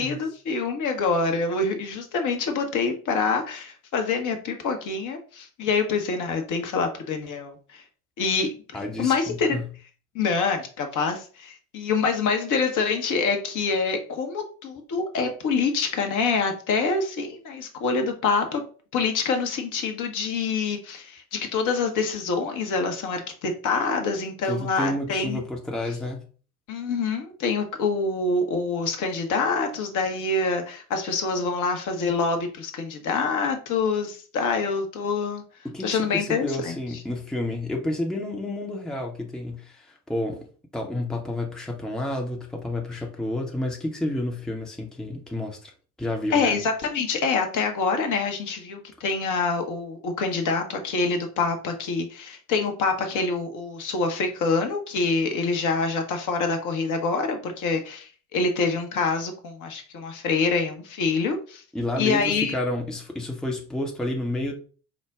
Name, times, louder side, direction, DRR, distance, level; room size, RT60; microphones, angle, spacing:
voice 1, 0.0-7.8 8.2-9.6 10.1-18.6 18.9-25.4 26.7-35.4 35.8-36.8 46.3-61.6 61.9-62.5, left 4 dB, 45° left, 5 dB, 0.9 m, -26 dB
voice 2, 8.7-9.6 24.5-26.2 35.6-40.5 40.7-45.7 46.0-46.6 61.7-64.5, left 1 dB, ahead, 1 dB, 0.8 m, -30 dB
4.9 x 2.1 x 3.5 m, 0.40 s
figure-of-eight pair, 60°, 43 cm